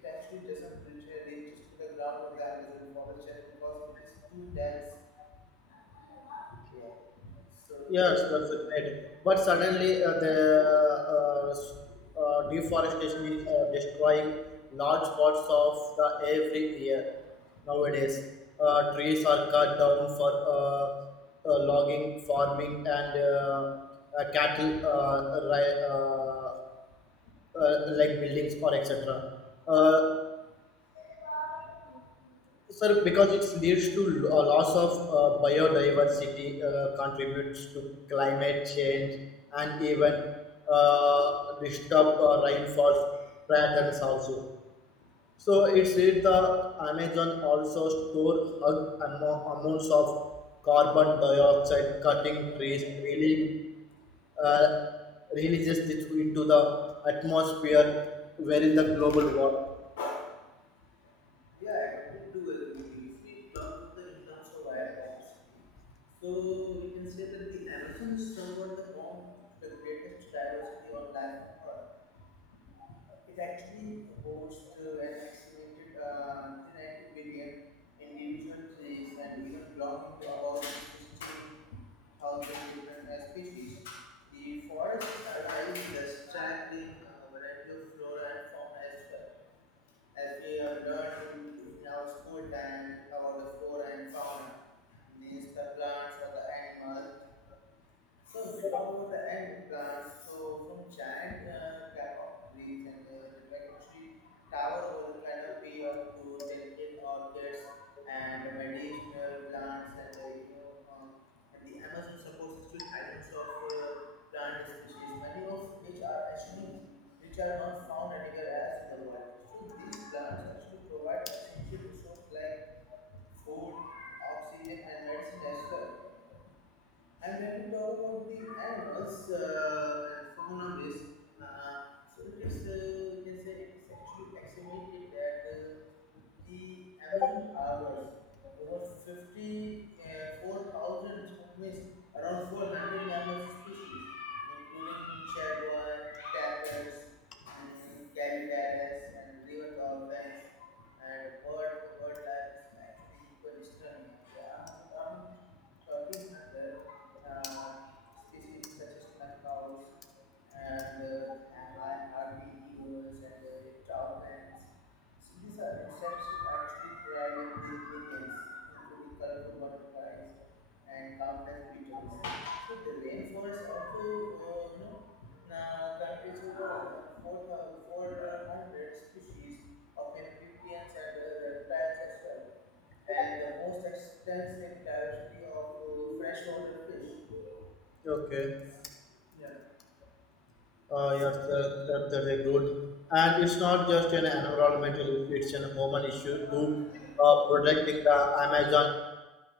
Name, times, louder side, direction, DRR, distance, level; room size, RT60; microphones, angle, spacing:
voice 1, 0.0-1.4 1.8-3.3 3.6-3.7 4.3-4.8 6.3-6.4 6.7-6.9 7.7-8.5 12.6-13.6 30.9-32.0 33.0-33.2 52.5-52.9 58.9-59.2 60.0-60.2 61.6-65.1 66.2-69.2 69.6-69.9 70.3-71.3 71.6-71.7 73.4-73.9 74.2-74.5 74.8-75.7 75.9-77.5 78.0-80.8 81.2-81.4 82.2-84.0 84.3-89.2 90.2-94.5 95.1-97.0 98.3-100.0 100.3-102.3 102.5-104.0 104.5-107.5 108.1-111.0 111.5-114.0 114.3-116.7 117.4-119.2 119.5-122.5 123.5-125.9 127.2-130.9 131.4-131.7 132.2-133.6 133.9-135.7 136.5-138.0 138.6-138.8 139.1-141.2 141.5-141.8 142.1-146.9 147.5-150.3 151.0-151.7 151.9-152.4 153.4-153.9 154.3-155.2 155.9-156.7 157.2-157.7 158.3-158.6 159.2-159.7 160.5-164.4 165.4-170.2 170.9-174.9 175.5-178.9 179.3-179.5 180.0-180.2 180.6-182.4 183.1-183.9 184.3-185.1 185.4-187.5 189.4-189.5 194.4-194.8 196.3-197.1 197.5-197.7 198.5-198.9, left 3 dB, 85° left, 2 dB, 1.4 m, -40 dB
voice 2, 7.9-8.4 8.7-9.0 9.2-11.7 12.1-14.3 14.7-17.1 17.7-18.2 18.6-21.0 21.4-23.8 24.1-26.5 27.5-29.3 29.7-30.2 32.8-39.1 39.5-40.3 40.7-43.1 43.5-44.5 45.5-50.3 50.6-53.6 54.4-54.9 55.3-58.0 58.4-59.5 98.6-98.8 106.4-106.5 137.1-137.3 188.0-188.6 190.9-192.8 193.1-196.8 197.2-198.9, left 4 dB, 40° left, 4 dB, 1.4 m, -26 dB
12.0 x 5.9 x 3.7 m, 1.1 s
hypercardioid pair, 80°, 0 cm